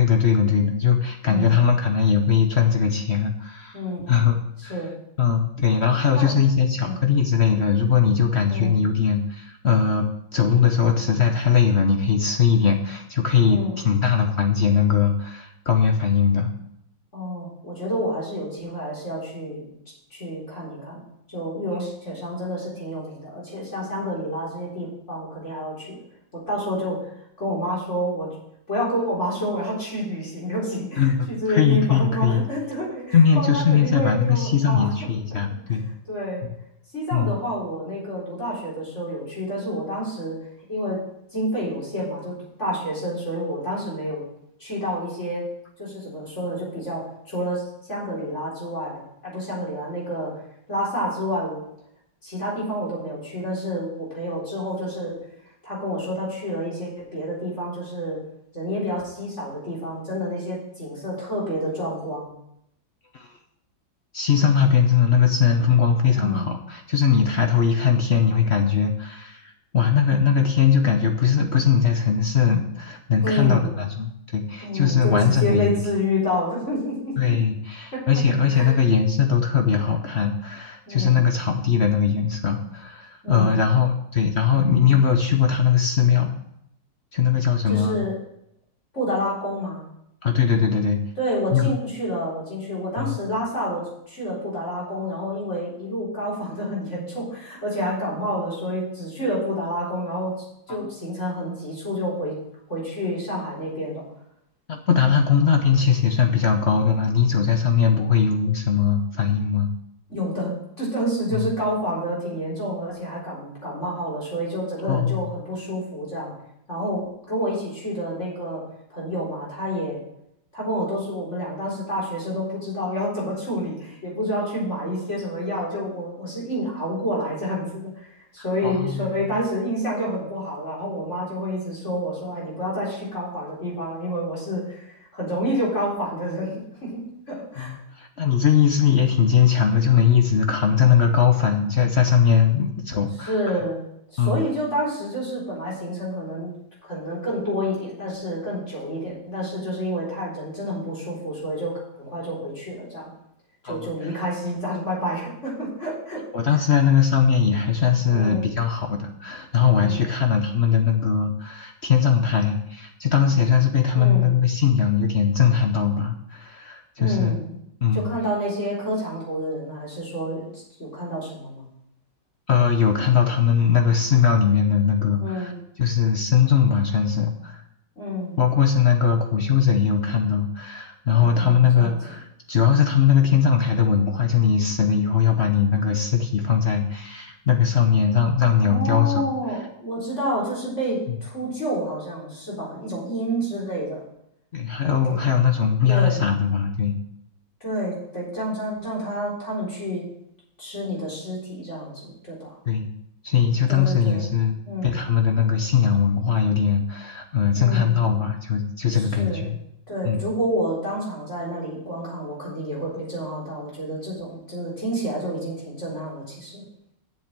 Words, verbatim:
对的，对的，对的，就感觉他们可能也会赚这个钱。嗯，是，嗯，对，然后还有就那是一些巧克嗯力之类的，如果你就感觉你嗯有点，呃，走路的时候实在太累了，你可以吃一点，就可以嗯。挺大的缓解那个高原反应的。哦，我觉得我还是有机会，还是要去去看一看。就玉龙雪山真的是挺有名的，而且像香格里拉这些地方，我肯定还要去。我到时候就跟我妈说，我不要跟我妈说我要去旅行就行，去这些可以，可以，地方，不然 可以，对，顺便就顺便不然她肯定再把那个会说西藏也去啊。一下。对，对，西藏的嗯话，我那个读大学的时候有去，但是我当时因为经费有限嘛，就大学生，所以我当时没有去到一些，就是怎么说呢，就比较除了香格里拉之外，哎，不是香格里拉，那个拉萨之外，我其他地方我都没有去。但是我朋友之后就是他跟我说，他去了一些别的地方，就是人也比较稀少的地方，真的那些景色特别的壮观。西藏那边真的那个自然风光非常嗯好，就是你抬头一看天，你会感觉，哇，那个那个天就感觉不是不是你在城市能看到的嗯那种，对，就嗯，是就直完整的一个天。接被治愈到了。对，而且而且那个颜色都特别好看，就是那嗯个草地的那个颜色，呃，嗯，然后对，然后你你有没有去过他那个寺庙？就那个叫什么就是布达拉宫嘛。啊？对对对对对，对，我那个，进去了，我进去。我当嗯，时拉萨，我去了布达拉宫，然后因为一路高反的很严重，而且还感冒了，所以只去了布达拉宫，然后就行程很急促，就回回去上海那边了。那布达拉宫那边其实也算比较高的了，你走在上面不会有什么反应吗？有的，就当时就是嗯，高反的挺严重的，而且还感感冒了，所以就整个人就哦，很不舒服这样。然后跟我一起去的那个朋友嘛，他也他跟我都是我们俩当时大学生都不知道要怎么处理，也不知道去买一些什么药，就我我是硬熬过来这样子的，所以哦，所以当时印象就很不好。然后我妈就会一直说我说，哎，你不要再去高反的地方了，因为我是很容易就高反的人。哦，那你这意志力也挺坚强的，就能一直扛着那个高反在在上面走。是，所嗯以就当时就是本来行程可能可能更多一点，但是更久一点，但是就是因为太人真的很不舒服，所以就很快就回去了，这样就哦，就离开西藏，拜拜。我当时在那个上面也还算是比嗯较好的，然后我还去嗯看了他们的那个天葬台，就当时也算是被他们的那嗯个信仰有点震撼到吧，就是，嗯，就嗯，看到那些磕长头的人了，还是说有看到什么吗？呃，有看到他们那个寺庙里面的那个，嗯就是僧众吧，算是，包嗯括是那个苦修者也有看到，然后他们哦，那个，这样子。主要是他们那个天葬台的文化，就你死了以后要把你那个尸体放在那个上面，让让鸟叼走。哦，我知道，就是被嗯，秃鹫，好像是吧，一种鹰之类的。对，还有还给，有那种乌鸦对啥的吧，对，对，得让让让他他们去吃你的尸体，这样子，对吧？对，所以就对当时也对对，是被嗯，他们的那个信仰文化有点，呃，震撼嗯，到吧，就就这个感觉。是，对。嗯，如果我当场在那里观看，我肯定也会被震撼到。我觉得这种真的听起来就已经挺震撼了，其实。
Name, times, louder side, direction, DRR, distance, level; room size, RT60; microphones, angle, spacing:
voice 1, 0.0-3.8 4.1-4.4 4.6-4.7 5.2-10.1 10.3-16.5 31.0-32.4 33.1-35.9 37.1-37.3 63.1-63.3 64.1-75.8 77.2-86.3 87.1-88.0 90.2-91.0 91.5-91.7 93.0-93.1 100.7-100.9 104.7-109.7 111.3-111.4 114.9-115.2 128.6-129.1 137.6-143.3 144.2-144.4 153.6-153.8 156.3-167.3 167.8-168.1 172.5-175.5 175.8-177.6 178.4-182.2 182.5-189.2 194.5-197.0 202.7-202.9 203.2-204.6 204.8-209.6 210.0-210.2, left 7 dB, 55° left, 4 dB, 0.7 m, -20 dB
voice 2, 1.3-1.6 3.7-4.2 4.6-4.9 6.1-6.3 6.8-7.0 8.5-8.8 13.5-13.8 17.1-19.6 20.1-21.0 21.3-26.0 26.3-28.3 28.7-34.9 35.7-35.8 36.1-36.4 36.9-40.4 40.7-41.0 41.3-42.3 42.6-44.2 44.6-45.4 45.8-50.3 50.7-51.6 52.2-55.2 55.6-58.2 58.5-62.3 66.1-66.5 73.2-73.7 74.6-77.3 77.9-78.0 78.5-78.8 80.9-81.3 83.2-83.6 87.7-88.1 88.9-89.8 91.2-100.4 100.7-102.3 102.7-104.0 110.1-110.5 110.8-116.3 116.7-118.6 118.9-120.0 120.5-137.8 143.3-143.8 144.1-146.5 146.8-153.1 153.6-156.5 158.1-158.4 159.8-160.1 163.9-164.3 167.0-167.5 167.9-171.6 175.2-175.6 178.0-178.4 181.2-182.0 188.6-194.0 195.1-195.2 195.9-196.3 197.6-200.0 200.6-202.6 203.7-204.3 204.7-205.0 207.5-208.0 208.9-209.5 209.9-216.6, equal, 35° left, -5 dB, 4.3 m, -29 dB
7.6 x 7.5 x 7.4 m, 0.77 s
omnidirectional pair, 2.1 m